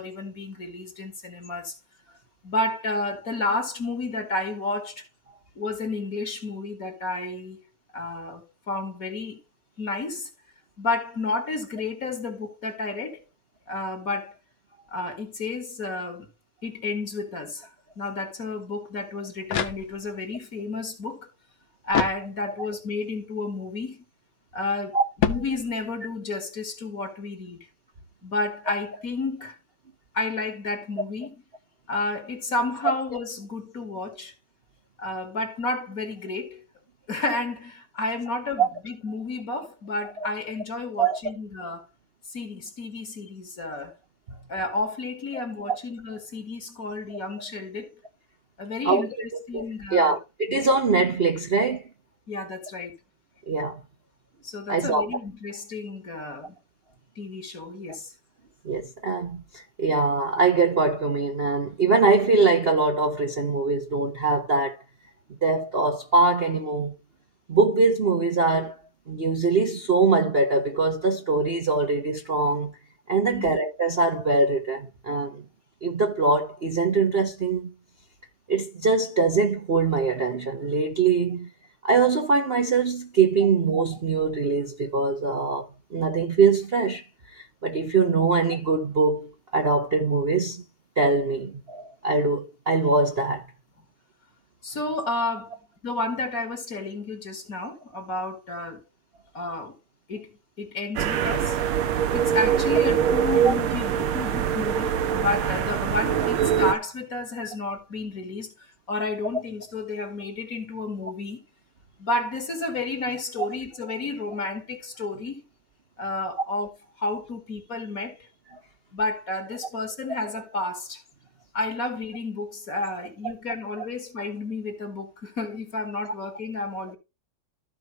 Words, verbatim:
even being released in cinemas. But uh, the last movie that I watched was an English movie that I uh, found very nice, but not as great as the book that I read. Uh, but uh, it says uh, It Ends With Us. Now, that's a book that was written, and it was a very famous book, and that was made into a movie. Uh, Movies never do justice to what we read, but I think I like that movie. Uh, it somehow was good to watch, uh, but not very great. And I am not a big movie buff, but I enjoy watching uh, series, T V series. Uh, uh, off lately, I'm watching a series called Young Sheldon. A very Okay. interesting. Uh, Yeah, it is on Netflix, right? yeah, that's right. Yeah, So I that's a saw very that. interesting uh, T V show. Yes. Yes, and yeah, I get what you mean. And even I feel like a lot of recent movies don't have that depth or spark anymore. Book-based movies are usually so much better because the story is already strong and the Mm. characters are well written. And if the plot isn't interesting, it just doesn't hold my attention. Lately, I also find myself skipping most new release because uh, nothing feels fresh. But if you know any good book adopted movies, tell me. I'll do. I'll watch that. So, uh, the one that I was telling you just now about uh, uh, it, it ends with us. It's actually a two movie, two book movie, but uh, the one it starts with us has not been released, or I don't think so. They have made it into a movie, but this is a very nice story. It's a very romantic story uh, of how two people met, but uh, this person has a past. I love reading books. Uh, you can always find me with a book. If I'm not working, I'm always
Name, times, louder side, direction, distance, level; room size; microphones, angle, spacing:
voice 1, 0.0-1.8 2.4-5.1 5.6-7.6 7.9-9.4 9.8-10.3 10.8-13.2 13.7-14.3 14.9-16.3 16.6-21.3 21.8-24.0 24.5-25.0 25.3-27.7 28.2-29.6 30.1-31.3 31.9-34.3 35.0-36.6 37.1-41.8 42.3-43.9 44.5-47.9 48.6-50.2 52.3-52.9 54.4-56.6 57.2-58.1 73.2-73.5 94.6-95.5 95.8-98.8 99.3-99.8 100.1-101.6 102.1-111.4 112.0-115.4 116.0-116.7 117.0-118.3 118.9-121.0 121.5-127.0, left 2 dB, 40° left, 2.5 m, -31 dB
sound 1, 19.1-20.3 21.9-22.8 25.2-26.1, left 8 dB, 65° left, 1.7 m, -29 dB
voice 2, 49.5-50.2 50.5-51.8 53.5-53.8 54.7-55.0 58.6-64.7 65.4-66.9 67.5-68.7 69.1-72.7 73.1-75.4 75.8-77.7 78.5-81.5 81.8-87.0 87.3-90.6 91.0-93.4 103.4-103.5 113.4-113.5, right 4 dB, 40° right, 1.0 m, -23 dB
sound 2, 101.0-106.7, right 9 dB, 80° right, 1.7 m, -23 dB
14.5 x 5.0 x 3.0 m
omnidirectional pair, 2.3 m